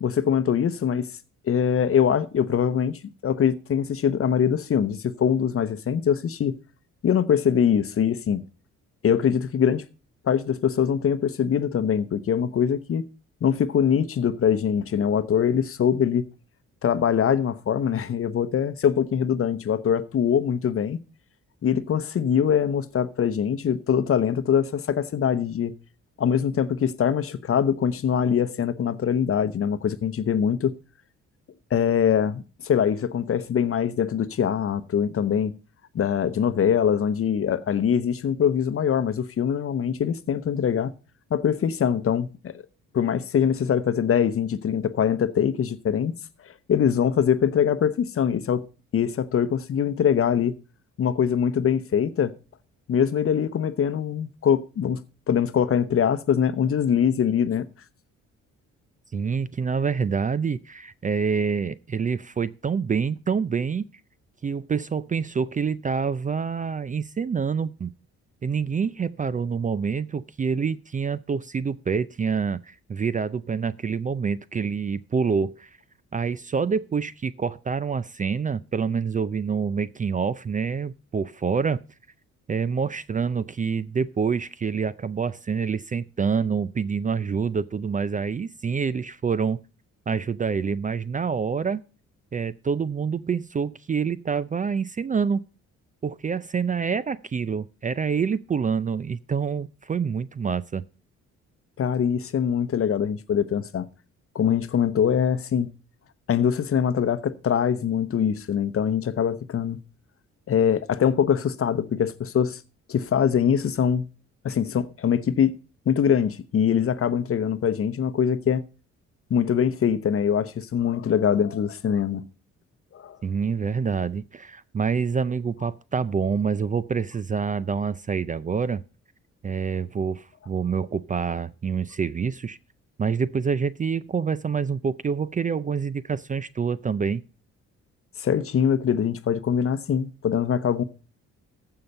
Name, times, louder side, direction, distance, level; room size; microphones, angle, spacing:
voice 1, 0.0-1.1 1.4-6.6 7.0-8.4 9.0-9.8 10.2-13.0 13.4-16.2 16.8-21.0 21.6-25.7 26.2-30.7 31.7-35.5 35.9-40.9 41.3-42.5 42.9-46.1 46.7-48.6 48.9-50.5 51.0-52.3 52.9-57.7 101.8-103.9 104.3-105.7 106.3-109.8 110.5-112.6 112.9-114.1 114.4-115.5 115.9-118.6 119.3-122.2 122.9-123.2 138.2-140.8, left 8 dB, 50° left, 0.9 m, -23 dB
voice 2, 59.1-63.8 64.4-67.9 68.4-75.7 76.1-81.8 82.5-89.6 90.1-91.8 92.3-95.4 96.0-100.8 123.2-128.8 129.4-132.6 133.0-137.2, right 6 dB, 25° right, 0.4 m, -27 dB
14.5 x 5.8 x 5.4 m
cardioid pair, 90°, 30 cm